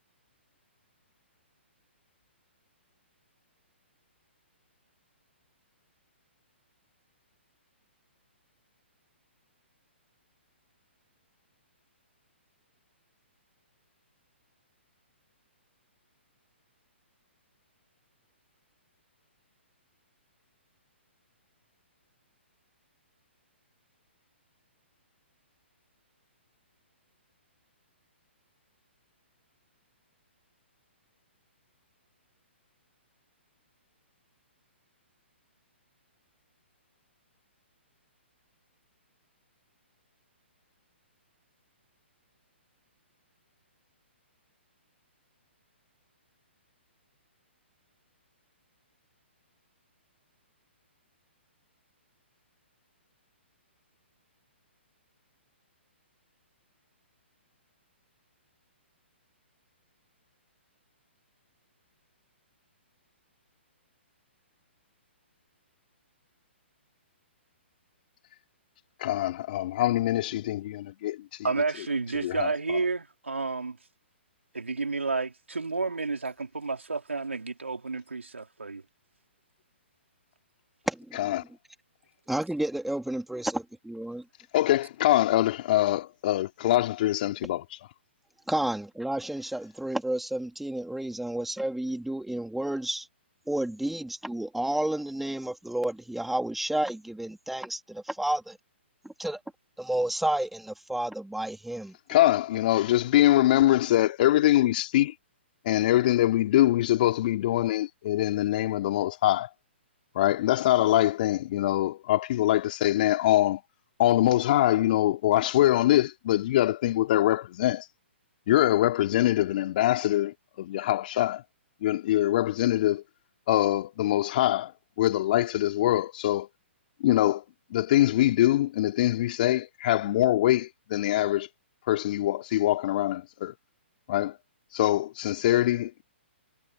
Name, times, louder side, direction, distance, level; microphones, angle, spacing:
voice 1, 69.0-71.2 72.2-72.5 81.2-81.4 84.5-87.6 102.1-105.1 105.6-109.5 110.1-113.6 114.0-117.8 118.5-121.4 121.8-123.0 123.5-124.7 125.0-126.5 127.0-127.4 127.7-131.5 131.9-133.5 134.1-134.4 134.7-136.0, left 14 dB, 45° left, 2.8 m, -23 dB
voice 2, 71.4-73.8 74.5-78.8, right 4 dB, 85° right, 3.6 m, -31 dB
voice 3, 80.9-81.3 82.3-84.2 88.5-93.1 93.5-98.6 99.0-99.4 99.8-101.9, right 1 dB, ahead, 3.2 m, -31 dB
figure-of-eight pair, 130°, 7 cm